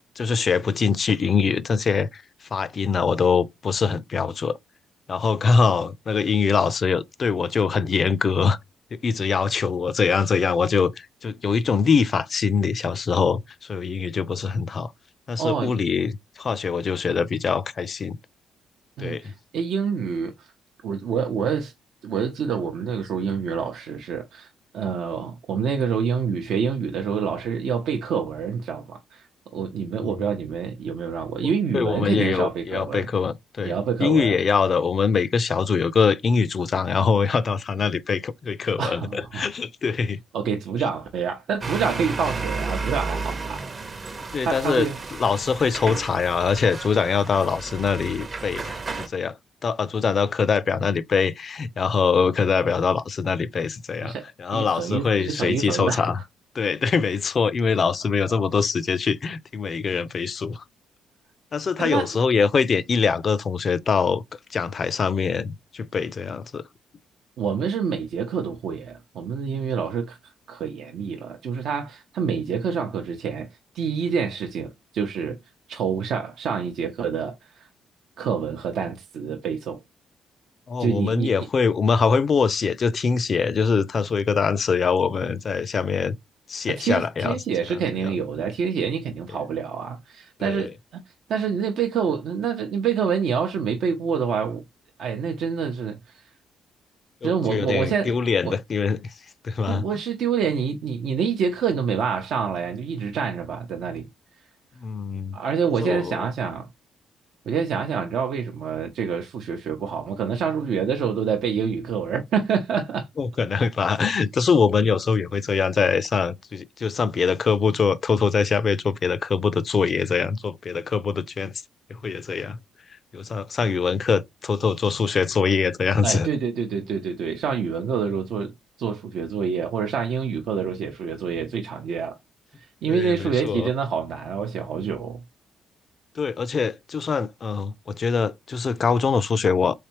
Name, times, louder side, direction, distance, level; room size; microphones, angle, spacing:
voice 1, 0.2-2.2 2.5-4.6 5.1-8.6 8.9-14.9 15.3-18.2 19.0-19.3 30.0-30.1 31.4-33.7 34.0-40.2 44.2-44.9 45.2-49.4 49.6-56.2 56.5-60.6 61.5-64.2 64.5-66.7 80.7-86.2 86.5-87.4 87.7-88.1 90.4-90.7 97.2-99.1 99.4-99.8 104.8-105.4 105.8-106.2 113.2-121.5 121.9-122.6 123.1-126.3 132.9-133.7 136.2-139.7, left 5 dB, 45° left, 0.4 m, -23 dB
voice 2, 15.4-15.7 19.0-20.5 20.8-21.7 22.0-24.5 24.7-29.2 29.5-33.1 33.6-34.3 38.8-39.5 40.3-43.6 44.4-45.0 54.0-56.1 61.8-62.1 67.4-70.2 70.5-73.5 73.7-75.4 75.7-77.7 78.2-79.8 80.8-81.3 86.7-91.0 91.3-94.6 95.0-95.9 97.2-98.2 98.4-98.5 99.7-104.1 105.3-106.7 107.5-113.1 126.0-128.5 128.8-132.2 132.8-135.2, right 6 dB, 70° right, 0.6 m, -27 dB
sound 1, 41.6-49.1, right 4 dB, 35° right, 0.7 m, -32 dB
3.4 x 3.2 x 2.9 m
cardioid pair, 90°, 0 cm